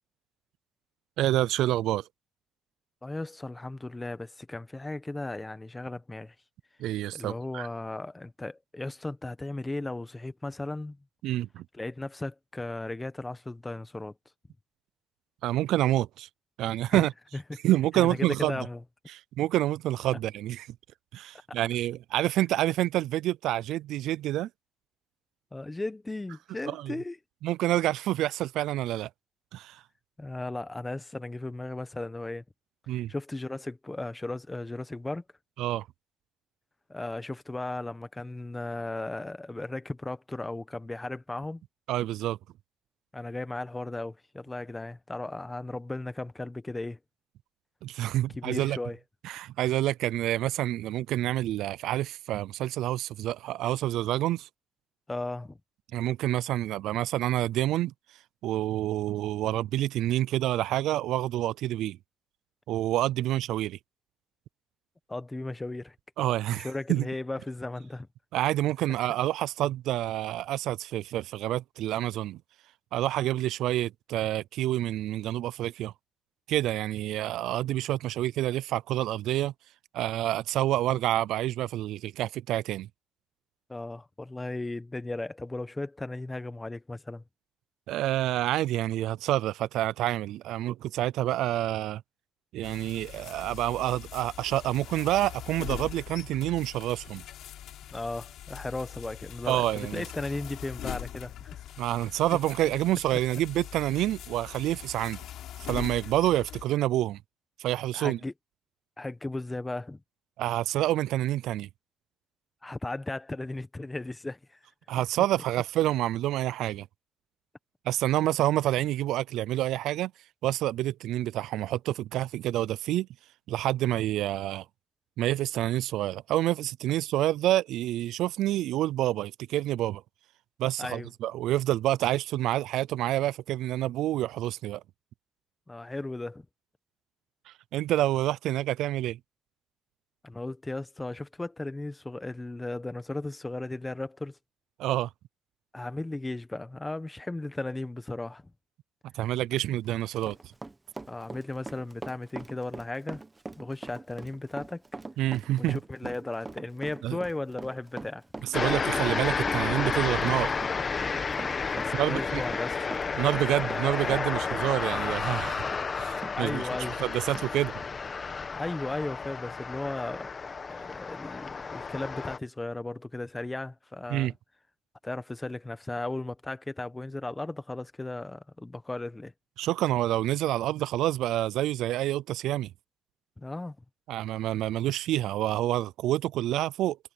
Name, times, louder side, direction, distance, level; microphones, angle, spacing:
voice 1, 1.2-2.1 6.8-7.7 11.2-11.6 15.4-16.3 16.6-17.1 17.6-18.6 19.1-20.7 21.1-24.5 26.7-26.9 27.4-29.1 29.5-29.8 32.9-33.1 35.6-35.9 41.9-42.4 47.8-48.8 49.2-54.5 55.9-57.9 58.4-62.0 62.7-63.8 66.2-67.1 68.3-72.4 72.9-75.9 76.5-79.5 79.9-82.9 87.9-92.0 92.5-97.2 99.5-100.0 101.8-105.2 105.6-107.2 107.6-108.2 110.4-111.7 114.9-116.9 117.9-120.1 120.4-123.1 123.5-124.7 125.2-130.0 130.6-134.8 137.5-139.2 144.8-145.1 149.1-150.4 155.2-155.8 157.0-157.2 158.4-160.5 161.9-162.4 163.2-165.6 165.9-166.6 167.0-167.7 174.1-174.3 179.6-182.7 184.1-187.0, right 14 dB, 85° right, 0.3 m, -28 dB
voice 2, 3.0-6.3 7.1-11.0 11.7-14.1 16.9-17.1 17.3-17.4 17.9-18.8 21.5-21.6 25.5-27.2 30.2-32.4 33.1-35.2 36.9-41.6 43.1-47.0 48.3-49.0 55.1-55.6 65.1-65.9 66.5-68.1 83.7-87.2 97.9-101.6 107.9-108.3 109.0-110.0 112.6-114.6 115.0-115.1 130.8-131.1 135.7-136.4 140.2-144.4 145.7-148.5 151.1-153.2 153.6-154.8 155.6-158.2 161.4-162.8 166.3-166.9 168.5-170.3 170.7-174.3 175.0-179.3 183.4-183.8, left 2 dB, 15° left, 1.4 m, -36 dB
sound 1, 92.6-106.6, left 11 dB, 80° left, 3.8 m, -42 dB
Run, 149.7-166.4 166.7-166.8 167.3-167.5, right 3 dB, 20° right, 1.3 m, -42 dB
sound 2, 158.5-172.4, left 5 dB, 35° left, 1.2 m, -31 dB
cardioid pair, 90°, 0 cm